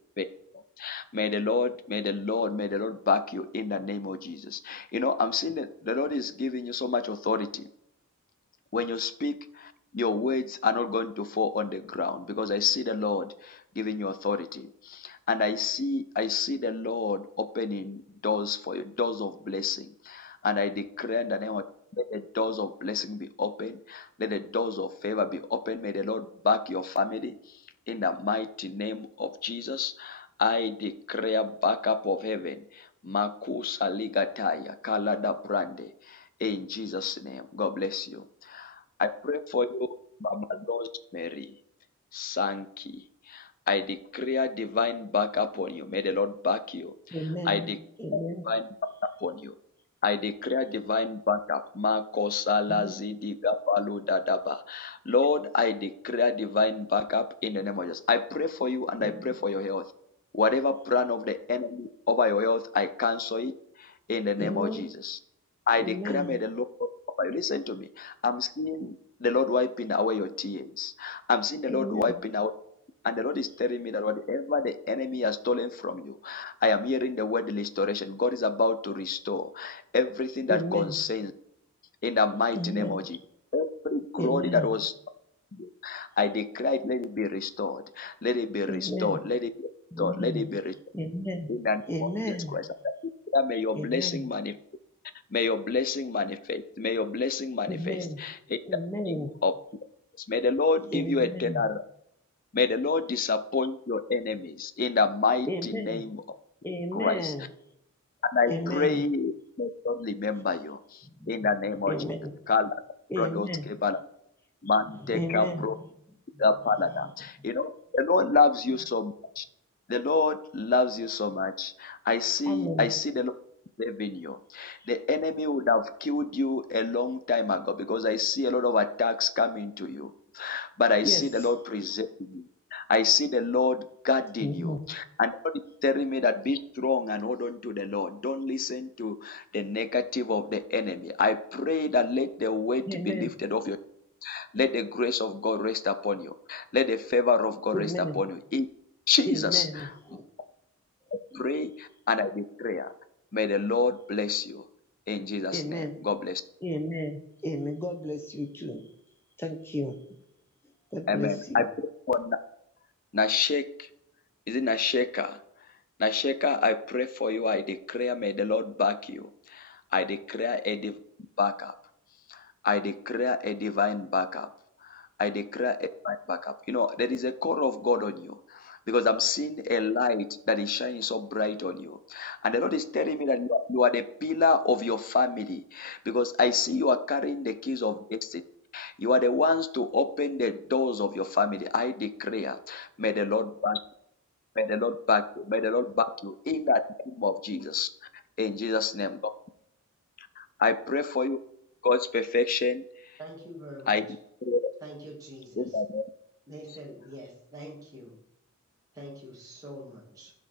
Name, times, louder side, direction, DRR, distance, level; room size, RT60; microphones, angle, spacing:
voice 1, 0.5-7.7 8.7-21.6 22.1-27.4 27.9-39.8 40.2-40.9 41.1-41.5 42.1-47.2 47.5-47.8 48.4-48.7 49.2-49.5 50.0-59.9 60.3-65.2 65.7-66.6 67.2-69.0 69.2-72.5 73.0-81.3 82.0-83.2 83.5-84.9 85.5-89.7 90.0-90.7 91.5-92.7 93.3-94.6 95.3-98.4 99.1-99.5 100.3-101.8 102.5-106.2 106.9-107.3 108.3-109.3 109.6-112.1 112.5-112.7 113.2-114.0 114.6-115.7 116.4-119.4 119.9-123.3 123.8-135.3 135.8-143.8 144.2-148.7 149.1-149.9 151.3-152.9 153.3-154.6 155.1-156.4 161.1-161.7 162.1-162.4 163.1-163.9 164.5-165.4 166.0-170.9 171.4-171.7 172.3-174.5 174.8-175.8 176.0-188.4 188.7-193.8 194.6-196.8 197.2-197.9 198.4-199.2 200.4-201.4 201.8-202.8 203.9-204.0 204.4-204.6 205.6-206.0, left 4 dB, 40° left, 13 dB, 0.5 m, -28 dB
voice 2, 47.1-47.7 48.0-48.4 52.7-53.0 59.0-59.2 64.4-64.8 65.8-66.4 71.7-72.0 80.5-81.0 82.5-83.0 84.1-84.7 88.7-89.2 89.9-90.4 90.9-91.5 91.9-92.5 93.8-94.2 97.7-98.2 98.6-99.3 100.9-101.6 105.5-106.0 106.6-107.5 108.5-109.0 111.0-111.3 111.9-112.3 113.1-113.7 115.0-115.7 116.3-116.4 118.2-118.4 122.5-122.9 124.8-124.9 131.0-131.5 134.4-134.8 142.9-143.3 147.7-148.2 149.3-150.3 151.3-151.4 155.5-155.9 156.6-158.8 159.4-160.0 160.9-161.6, left 1 dB, 10° left, 5 dB, 1.0 m, -33 dB
voice 3, 203.2-204.0 204.8-205.8 206.5-208.2 208.9-210.3, equal, 15° right, -4 dB, 2.2 m, -44 dB
15.0 x 5.2 x 4.4 m, 0.76 s
head